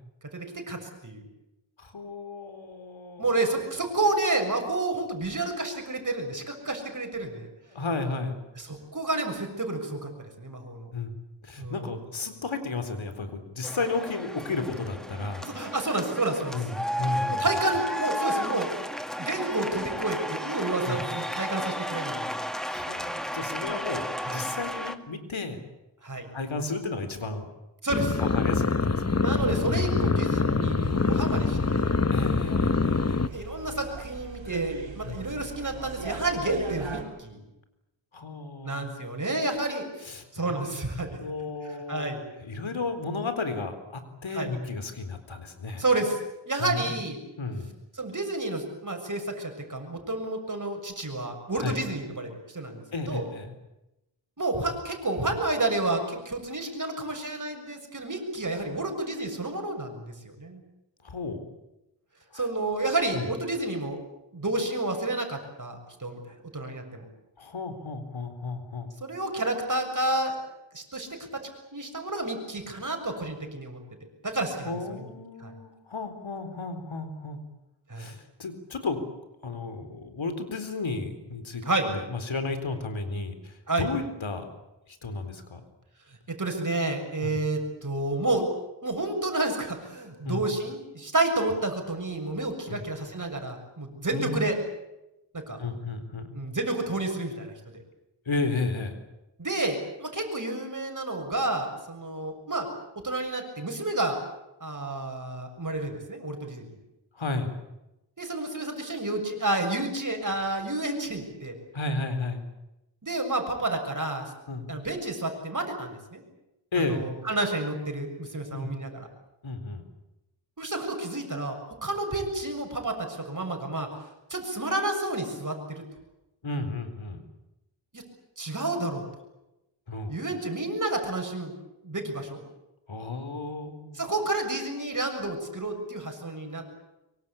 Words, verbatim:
が出てきて勝つっていう。もうね、そ、そこをね、魔法をほんとビジュアル化してくれてるんで、視覚化してくれてるんで、はいはい。そこがね、もう説得力すごかったですね、魔法の。うん。なんか、スッと入ってきますよね、やっぱりこう、実際に起き、起きることだったら。あ、そうなんです、そうなんです、そうなんです。体感、そうですね、もう、言語を飛び越えて、いい噂を体感させてくれるんで。それはもう、実際に見て、はい。体感するっていうのが一番、そうです。わかりやすいことですね。なので、それ以降、ディズニーにドハマりして、いろんな作品見て、またいろいろ好きになったんですけど、やはり原点はミッキーなんですよね。やはり、そうなんです。はい。いろいろ物語があって、はい、ミッキーが好きになったんですね。そうです。やはり、うん、そのディズニーの、まあ、制作者っていうか、もともとの父は、ウォルト・ディズニーと呼ばれる人なんですけど、はいええもう結構ファンの間では共通認識なのかもしれないんですけど、ミッキーはやはりウォルト・ディズニーそのものなんですよね。ほう。そのやはりウォルト・ディズニーも童心を忘れなかった人みたいな、大人になっても。ほうほうほうほうほう。それをキャラクター化として形にしたものがミッキーかなとは個人的に思ってて、だから好きなんですよね。はい。ほうほうほうほうほう。ちょ、ちょっとあのウォルト・ディズニーについて、はいまあ、知らない人のために、はい、どういった人なんですか？えっとですね、えー、っともうもう本当なんですか、童心、うん、したいと思ったことにもう目をキラキラさせながらもう全力でなんか、うんうんうん、全力を投入するみたいな人で。えー、で、まあ、結構有名なのがそのまあ大人になって娘があ生まれるんですね、ウォルト・ディズニー。はい。でその娘さんと一緒に幼稚あ幼稚園あ遊園地に行って、はいはいはい。でまあパパだから、うん、あのベンチに座って待ってたんですね。ええ、観覧車に乗ってる娘さんを見ながら。うんうん、そしたらふと気づいたら他のベンチもパパたちとかママがまあちょっとつまらなそうに座ってると。うんうんうん。いや違うだろうと。うん、遊園地みんなが楽しむべき場所。そこからディズニーランドを作ろうっていう発想になって。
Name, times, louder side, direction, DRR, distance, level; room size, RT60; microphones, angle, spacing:
voice 1, 0.3-1.2 3.2-7.5 8.7-10.9 11.6-11.8 15.4-16.6 17.4-18.7 19.2-22.4 24.2-24.4 26.0-26.3 27.8-28.2 29.0-31.9 33.3-37.4 38.6-41.2 41.9-42.2 44.3-44.5 45.8-46.2 46.5-47.2 48.0-53.2 54.4-60.1 60.4-60.6 62.3-64.0 64.3-66.2 66.5-67.0 69.0-70.4 70.7-71.4 71.7-73.8 74.2-75.1 75.4-75.5 77.9-78.1 81.6-81.9 83.7-83.9 86.3-88.4 88.8-94.6 95.3-95.6 96.3-97.5 99.4-102.7 103.0-104.2 104.6-106.6 108.2-111.5 113.0-114.3 114.7-116.2 116.8-118.9 120.6-123.9 124.3-125.8 127.9-128.0 128.4-129.0 130.1-131.5 131.8-132.4 133.9-136.6, right 2 dB, 40° right, 4 dB, 6.9 m, -30 dB
voice 2, 1.8-3.3 7.7-8.3 10.9-11.1 11.4-15.5 16.5-17.4 20.8-21.0 22.7-25.6 26.3-27.5 28.2-29.2 32.1-33.2 35.0-35.3 38.1-38.9 40.0-40.6 41.0-42.1 42.4-45.8 46.6-47.0 47.4-47.7 51.6-51.8 52.9-53.5 61.0-61.4 62.3-62.5 63.1-63.3 67.4-68.9 74.6-77.4 78.0-79.0 79.4-84.4 84.9-85.6 87.2-87.4 90.2-90.4 92.7-92.9 94.1-94.4 95.6-96.3 98.3-98.9 107.1-107.5 111.7-112.5 114.5-114.7 116.7-117.0 118.5-118.7 119.4-119.8 126.4-127.2 129.9-130.1 132.9-134.1, left 3 dB, 85° left, 8 dB, 4.0 m, -33 dB
sound 1, 13.6-24.9, equal, ahead, 2.0 m, -33 dB
sound 2, 27.9-33.3, left 4 dB, 35° left, 1.1 m, -25 dB
sound 3, 30.8-37.0, right 4 dB, 80° right, 4.6 m, -38 dB
24.5 x 24.0 x 8.7 m, 0.92 s
wide cardioid pair, 75°, 46 cm